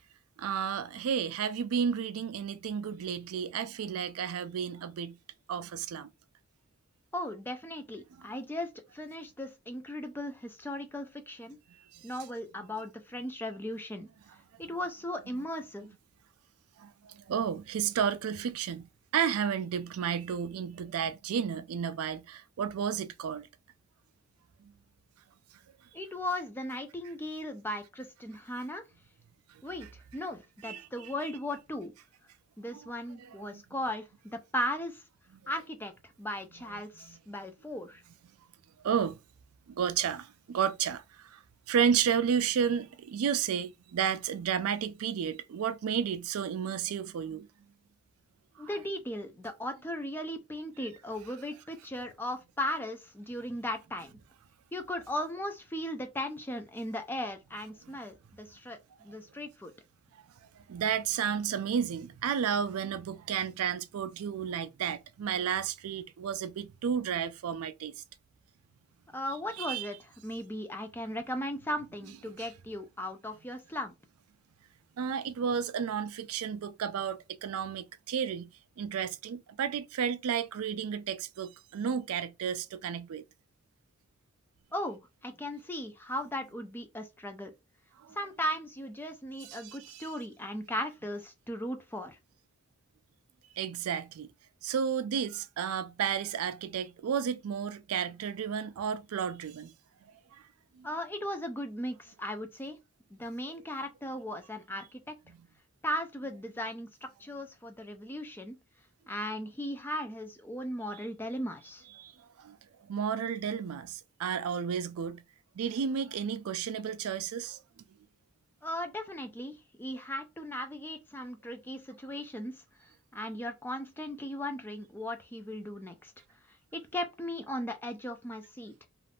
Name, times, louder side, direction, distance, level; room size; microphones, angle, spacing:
voice 1, 0.4-5.2 5.5-6.1 11.9-12.1 14.5-14.6 16.8-23.5 30.6-31.1 32.7-32.9 33.2-33.6 36.7-36.8 38.8-39.2 39.7-41.4 41.7-47.5 48.6-48.7 60.6-67.9 69.6-69.9 72.4-72.5 75.0-78.5 78.8-83.2 88.0-88.1 89.4-90.1 93.6-94.3 94.6-99.7 100.7-100.9 105.3-105.4 112.0-112.1 112.4-112.6 112.9-115.2 115.6-117.6, right 7 dB, 85° right, 0.4 m, -32 dB
voice 2, 7.1-11.6 12.0-14.1 14.6-15.9 25.9-28.8 29.6-29.9 30.1-31.9 32.6-35.0 35.5-35.9 36.2-38.0 48.6-54.1 54.7-58.8 59.0-59.7 69.1-70.0 70.2-73.9 84.7-87.5 88.1-92.2 100.8-102.8 103.1-105.2 105.8-108.6 109.1-111.8 118.6-122.6 123.1-126.1 126.7-128.9, left 1 dB, 10° left, 0.4 m, -37 dB
2.5 x 2.3 x 3.4 m
head